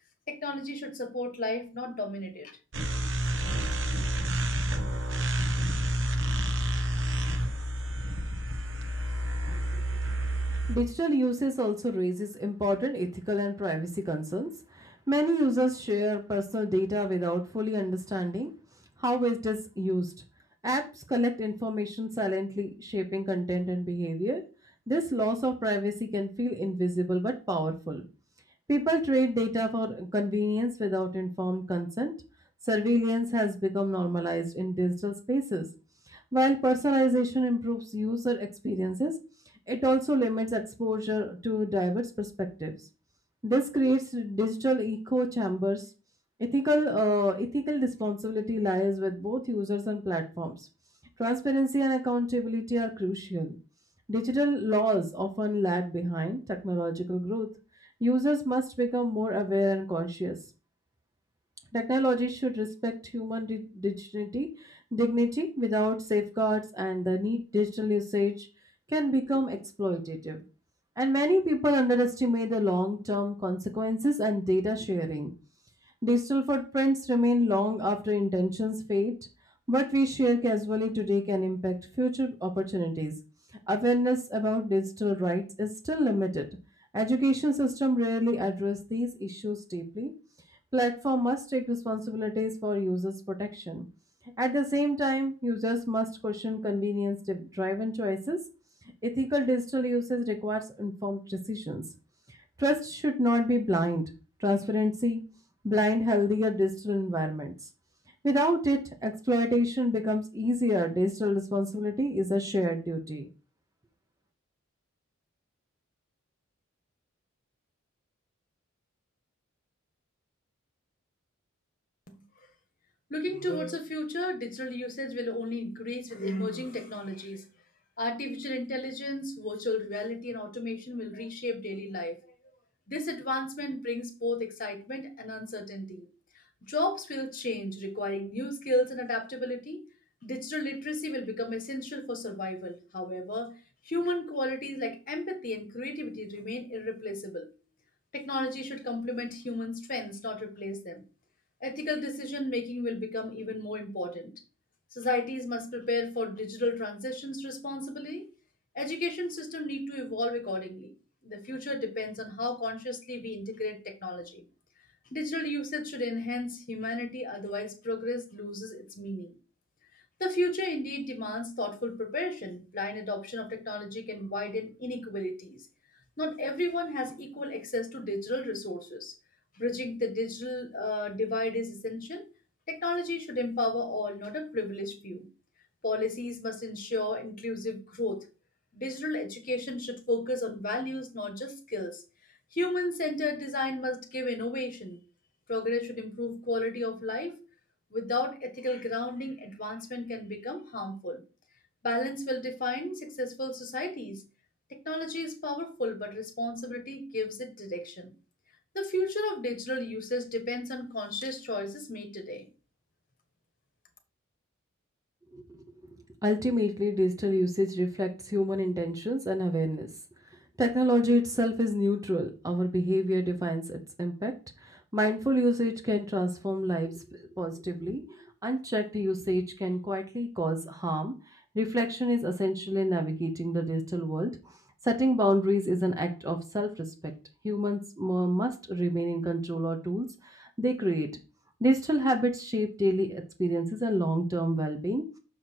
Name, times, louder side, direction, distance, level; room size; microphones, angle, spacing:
voice 1, 0.3-2.5 122.1-122.2 123.1-127.5 128.0-132.2 132.9-136.1 136.6-139.8 140.2-143.5 143.8-147.5 148.1-151.0 151.6-154.3 154.9-158.3 158.7-160.9 161.2-164.4 165.1-169.3 170.2-175.6 176.2-179.1 179.6-182.2 182.7-185.3 185.8-188.2 188.7-192.0 192.5-195.0 195.5-197.4 197.9-201.2 201.8-204.2 204.7-208.1 208.7-212.5, left 2 dB, 40° left, 1.5 m, -33 dB
sound 1, 2.7-10.8, right 1 dB, 65° right, 1.2 m, -29 dB
voice 2, 10.7-14.5 14.7-18.5 19.0-20.1 20.6-24.4 24.9-28.0 28.7-32.1 32.7-35.7 36.1-39.1 39.7-42.8 43.4-45.8 46.4-50.6 51.2-53.6 54.1-57.5 58.0-60.4 61.7-68.5 68.9-70.4 71.0-75.3 76.0-79.1 79.7-83.1 83.7-86.5 86.9-90.1 90.7-93.9 94.4-98.4 99.0-101.8 102.6-104.0 104.4-105.2 105.6-107.5 108.2-113.3 215.3-215.4 216.2-219.9 220.6-224.3 224.6-231.1 231.5-234.3 234.8-237.1 237.4-241.1 241.6-245.0, equal, 15° right, 0.9 m, -28 dB
6.5 x 5.9 x 4.5 m
head